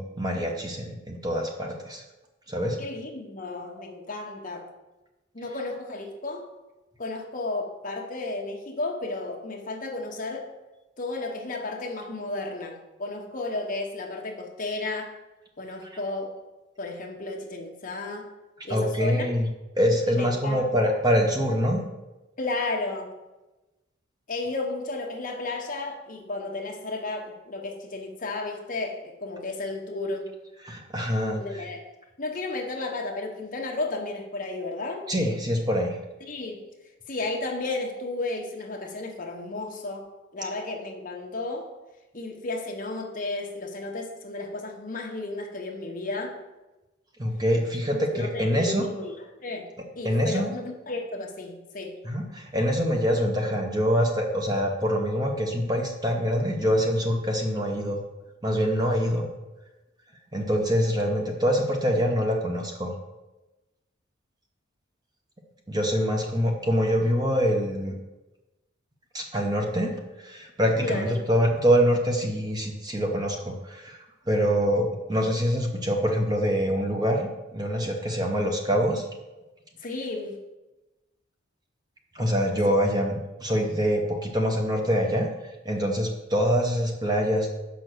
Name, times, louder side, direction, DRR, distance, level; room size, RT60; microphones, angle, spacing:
voice 1, 0.0-2.0 2.5-2.8 18.7-19.5 19.8-21.8 30.6-31.4 35.1-36.0 47.2-48.9 50.0-50.5 52.0-58.0 58.4-59.3 60.3-62.9 65.7-67.9 69.1-74.0 74.3-79.0 82.1-85.3 85.6-87.5, equal, 20° right, 2 dB, 0.8 m, -25 dB
voice 2, 2.8-4.7 5.3-6.5 7.0-10.5 11.0-15.1 15.6-16.3 16.8-18.3 18.6-19.3 20.1-21.0 22.4-23.1 24.3-30.3 31.3-31.8 32.2-35.1 36.2-36.6 37.1-40.1 40.3-41.7 42.1-46.4 47.9-49.1 49.4-49.7 49.9-52.0 70.8-71.1 79.8-80.4, left 2 dB, 40° left, 1 dB, 1.0 m, -33 dB
6.2 x 5.2 x 6.6 m, 1.1 s
head